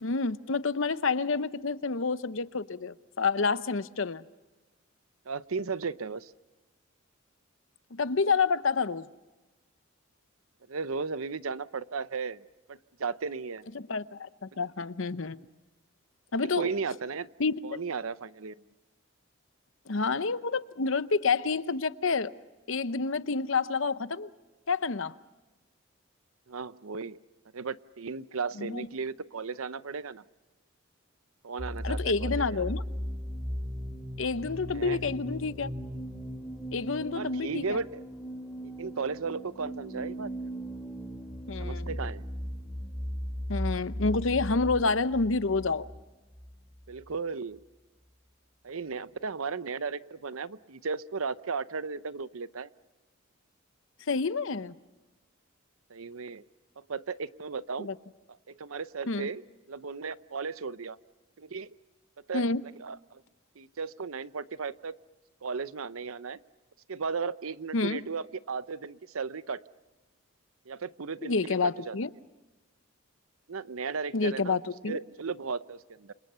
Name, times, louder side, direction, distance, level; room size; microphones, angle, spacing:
voice 1, 0.0-4.2 7.9-9.1 13.7-15.4 16.3-16.7 17.4-17.8 19.9-22.3 22.7-24.3 24.7-25.1 28.6-28.9 31.8-32.8 34.2-35.7 36.7-37.8 41.5-42.0 43.5-45.9 54.1-54.7 57.8-57.9 59.1-59.3 62.3-62.6 67.7-68.0 71.2-72.1 74.1-75.0, left 4 dB, 65° left, 0.8 m, -29 dB
voice 2, 5.3-6.3 10.7-12.4 12.7-13.6 16.4-17.3 17.6-18.5 26.5-27.2 27.5-30.2 31.4-32.6 34.7-35.0 37.2-38.0 38.6-40.5 41.6-42.3 46.9-47.6 48.6-52.7 55.9-56.4 56.9-57.9 58.5-59.4 59.7-61.0 61.4-61.7 62.3-62.5 62.8-63.2 63.6-65.0 65.4-66.4 66.9-69.6 70.7-71.6 71.9-72.0 73.5-74.6 74.9-76.1, right 5 dB, 85° right, 0.7 m, -35 dB
sound 1, 31.6-47.1, equal, 10° right, 2.9 m, -37 dB
29.5 x 26.5 x 5.6 m
head